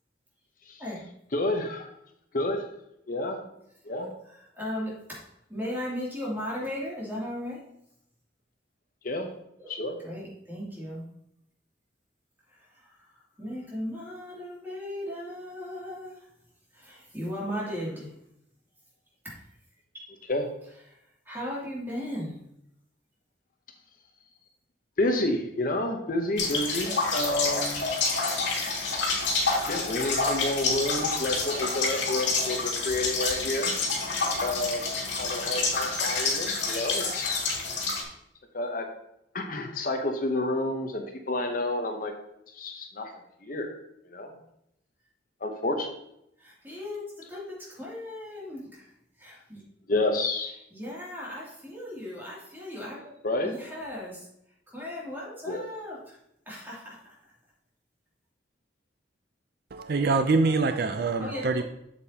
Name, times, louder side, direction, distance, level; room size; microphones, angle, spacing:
voice 1, 1.3-1.9 2.3-2.7 3.1-3.4 3.8-4.1 9.0-9.3 9.7-10.0 20.3-20.5 25.0-27.8 29.7-33.7 34.4-34.8 35.1-37.4 38.5-38.9 39.3-42.1 42.5-43.1 43.4-43.7 44.0-44.3 45.4-46.0 49.9-50.5 53.2-53.5 55.5-55.6, left 2 dB, 50° left, 0.8 m, -29 dB
voice 2, 3.9-5.2 5.5-7.6 9.6-9.7 10.0-11.0 12.7-13.1 13.4-16.2 16.7-18.1 19.2-19.3 21.2-22.4 46.4-48.9 49.2-49.6 50.7-53.1 53.4-54.3 54.7-56.2 56.5-57.1 61.2-61.6, left 1 dB, 10° right, 2.7 m, -37 dB
sound 1, 26.4-38.0, left 3 dB, 80° left, 2.4 m, -28 dB
voice 3, 59.7-61.6, right 3 dB, 55° right, 0.4 m, -24 dB
8.2 x 7.4 x 2.8 m
head